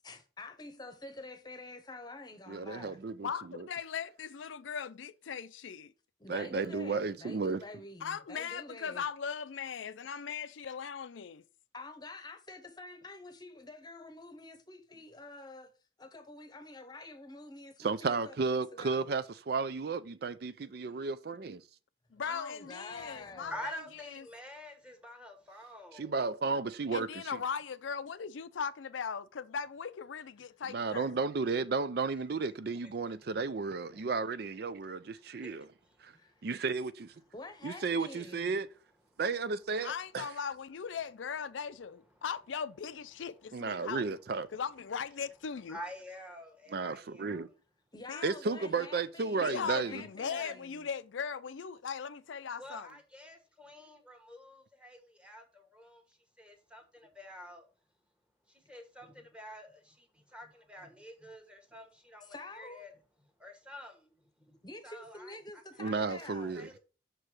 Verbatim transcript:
I be so sick of that fat ass hoe. I ain't gonna yeah, lie. They do Why do they let this little girl dictate shit? They, they, they do, do way too much. Do, I'm they mad because that. I love Maz, and I'm mad she allowing this. Oh God, I said the same thing when she that girl removed me and Sweet Pea uh a couple weeks. I mean, Araya removed me and Sweet Pea. Sometimes Cub Cub has to swallow you up. You think these people are your real friends, bro? Oh, and God. then my I don't think Maz is by her phone. She by her phone, but she working. And then Araya, girl, what is you talking about? Because baby, we can really get taken. Nah, don't don't do that. Don't don't even do that. Cause then you going into their world. You already in your world. Just chill. You said what you what you said what you said. They understand. I ain't gonna lie. When you that girl, Deja, pop your biggest shit. This nah, real talk. Cause I'm be right next to you. I am. Nah, I for am. real. Y'all, it's Tuka's birthday too, right, Deja? Be mad when you that girl. When you like, let me tell y'all well, something. Well, I guess Queen removed Haley out the room. She said something about. She said something about she be talking about niggas or something. She don't want to hear that or something. Get so you some I, niggas I, to talk nah, about. For real.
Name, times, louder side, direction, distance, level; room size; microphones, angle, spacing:
voice 1, 0.0-3.0 6.2-9.1 11.7-15.7 16.0-19.1 22.2-23.6 36.1-36.3 37.3-38.7 47.9-50.9 62.2-62.9 64.6-66.6, left 2 dB, 20° left, 0.9 m, -48 dB
voice 2, 2.5-3.3 3.5-3.7 6.3-7.6 17.8-21.6 25.9-27.2 30.7-35.7 36.0-36.1 36.4-37.1 37.6-38.7 39.2-40.3 43.5-44.5 46.7-47.5 48.2-50.0 65.8-66.7, right 4 dB, 55° right, 0.4 m, -33 dB
voice 3, 3.2-5.9 8.0-11.4 22.1-23.7 24.0-24.2 26.9-31.2 39.8-44.1 44.5-45.8 48.1-48.3 49.4-52.9, left 6 dB, 85° left, 0.5 m, -39 dB
voice 4, 22.9-26.1 32.8-32.9 33.9-34.0 35.4-35.5 35.8-36.0 42.2-42.3 45.7-47.5 48.7-48.8 50.3-50.5 52.6-56.0 56.4-57.7 58.6-62.9 63.4-64.1 64.4-64.6 64.8-66.2 66.5-66.8, equal, 5° right, 1.3 m, -48 dB
6.3 x 4.6 x 4.8 m
head